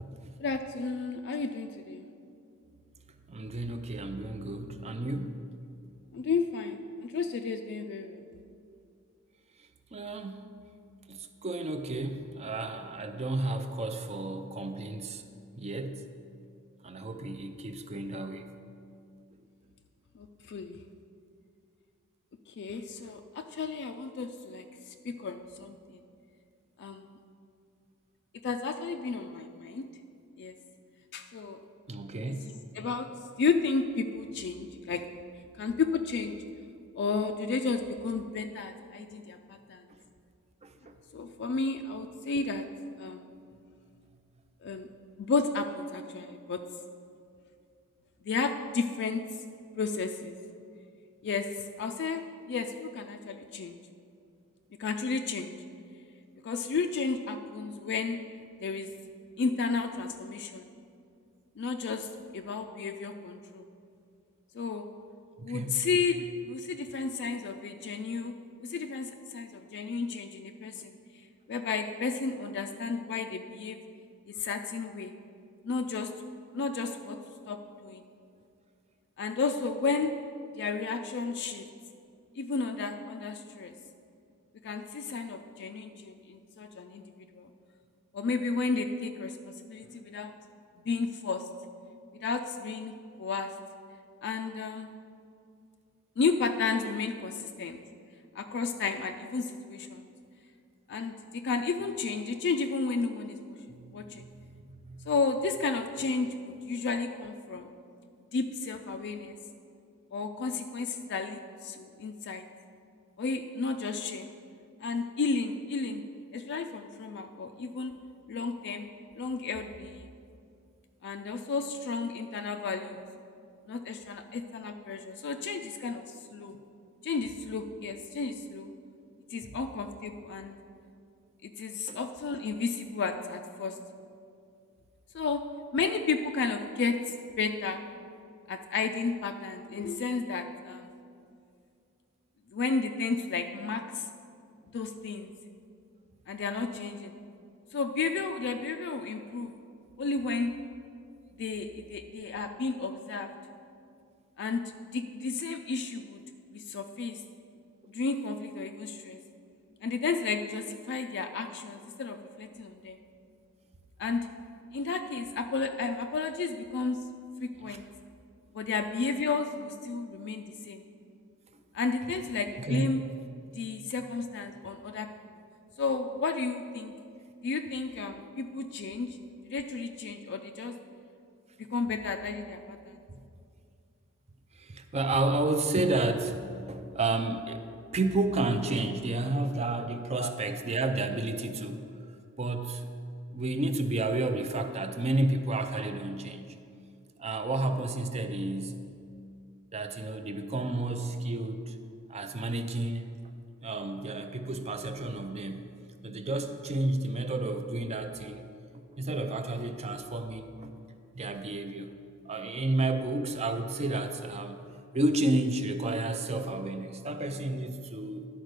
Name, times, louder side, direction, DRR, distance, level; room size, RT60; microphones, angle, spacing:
voice 1, 0.4-2.1 6.1-8.3 20.2-20.8 22.5-24.6 25.0-26.0 26.8-27.1 28.4-29.9 30.4-30.5 31.1-31.6 32.3-33.1 33.4-35.0 35.6-36.4 37.0-39.9 41.1-42.7 43.0-43.3 44.6-44.9 45.2-46.6 48.2-49.2 49.8-50.4 51.2-53.8 54.8-55.6 56.4-58.2 58.6-58.9 59.4-60.7 61.6-62.1 62.3-63.7 64.5-64.9 65.4-68.3 68.6-71.0 71.5-73.8 74.3-75.1 75.6-76.1 76.5-77.2 77.5-78.0 79.2-80.1 80.6-81.6 82.4-83.7 84.6-87.0 87.3-87.5 88.1-90.3 90.9-91.4 92.1-93.5 94.2-94.9 96.2-97.8 98.4-100.1 100.9-103.6 103.9-104.3 105.1-107.7 108.3-109.4 110.1-112.4 113.2-114.3 114.8-116.0 116.3-117.9 118.3-118.9 119.1-120.1 121.0-123.1 123.7-126.0 126.3-126.6 127.0-128.7 129.3-130.6 131.4-133.8 135.1-135.4 135.7-137.0 137.4-137.8 138.5-140.9 142.5-144.1 144.7-145.3 146.3-147.1 147.7-149.5 150.0-150.5 151.4-153.3 154.4-156.2 156.5-157.2 157.9-159.2 159.8-163.0 164.0-164.3 164.7-167.0 167.4-167.8 168.5-170.8 171.7-173.0 173.5-175.1 175.8-176.9 177.4-179.2 179.4-180.7 181.7-183.0 190.2-190.3, left 4 dB, 55° left, 6 dB, 0.4 m, -32 dB
voice 2, 3.3-5.4 9.9-10.5 11.1-15.2 15.5-15.9 16.8-18.5 31.9-32.5 40.6-40.9 65.4-65.9 103.7-105.1 131.9-132.0 167.7-167.8 172.6-172.9 183.1-183.2 184.6-187.7 187.9-191.8 192.4-192.8 193.3-196.6 197.2-198.8 199.7-201.7 202.1-203.1 203.6-205.6 206.0-208.4 208.9-210.7 211.1-211.9 212.3-214.6 214.9-218.3, right 2 dB, 30° right, 8 dB, 0.5 m, -31 dB
10.5 x 4.4 x 6.5 m, 2.4 s
head